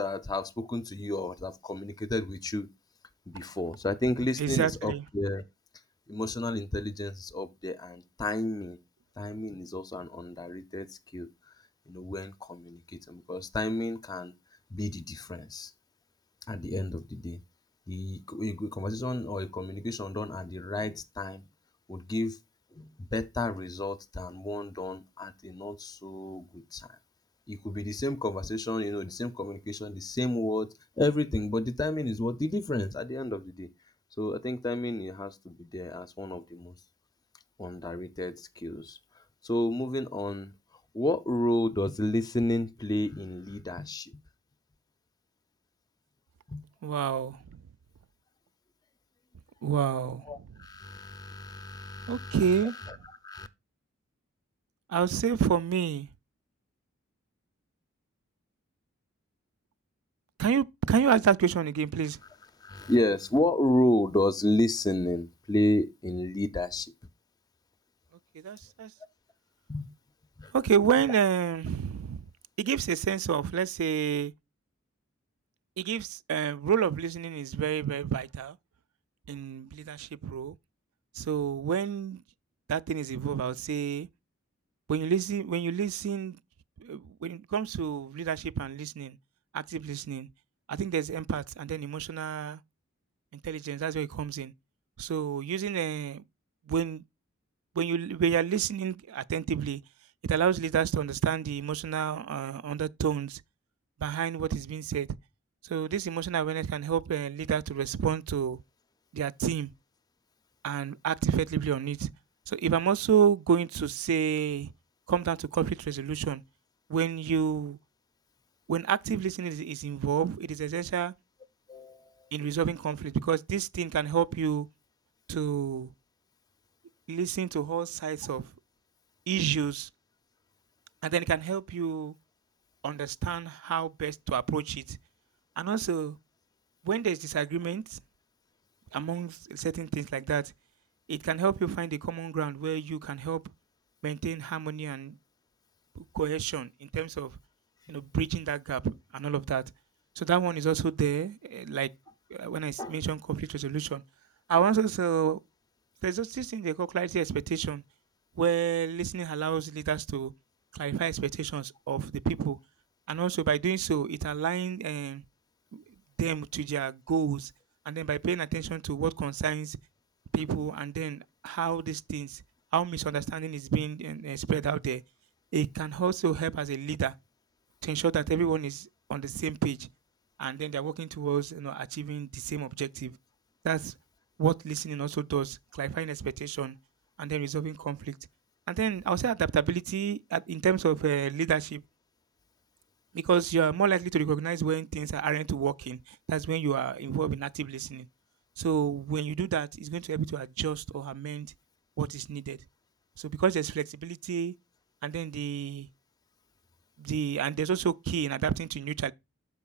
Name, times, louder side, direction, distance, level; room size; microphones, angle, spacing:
voice 1, 0.0-2.7 3.3-5.4 6.1-8.8 9.2-11.3 11.9-14.3 14.7-15.7 16.5-17.4 17.9-21.5 21.9-22.4 22.7-27.0 27.5-30.7 31.0-33.7 34.2-36.7 37.6-40.5 40.9-44.1 46.5-46.7 50.3-53.0 53.2-53.5 62.6-66.9 69.7-69.9 70.4-70.5 121.7-122.1 148.0-148.1 152.8-152.9, left 1 dB, 20° left, 0.4 m, -31 dB
voice 2, 4.4-5.0 46.8-47.6 49.6-50.2 52.1-52.9 54.9-56.1 60.4-62.2 68.3-68.9 70.5-72.2 72.6-74.3 75.8-78.6 79.3-80.6 81.2-82.2 82.7-84.1 84.9-86.4 86.8-89.2 89.5-90.3 90.7-92.6 93.4-94.5 95.0-96.2 96.7-97.0 97.8-99.8 100.2-103.4 104.0-105.1 105.6-108.6 109.1-109.7 110.6-112.1 112.5-114.7 115.1-116.4 116.9-117.8 118.7-121.1 122.3-124.7 125.3-125.9 127.1-128.5 129.3-129.9 131.0-132.1 132.8-135.0 135.6-136.2 136.8-138.0 138.9-140.5 141.1-143.4 144.0-145.2 146.0-147.3 147.9-149.6 150.2-151.9 152.3-154.0 154.5-155.4 156.0-157.8 158.4-160.3 160.7-162.6 163.1-165.2 165.7-165.8 166.2-167.5 167.9-169.8 170.3-172.4 172.7-175.0 175.5-177.1 177.8-179.9 180.4-183.1 183.6-183.9 184.4-186.8 187.2-188.2 188.7-191.8 193.1-198.1 198.6-201.5 202.0-202.6 203.2-204.5 205.0-205.9 207.0-209.1, right 8 dB, 90° right, 0.4 m, -29 dB
12.5 x 4.7 x 2.3 m
head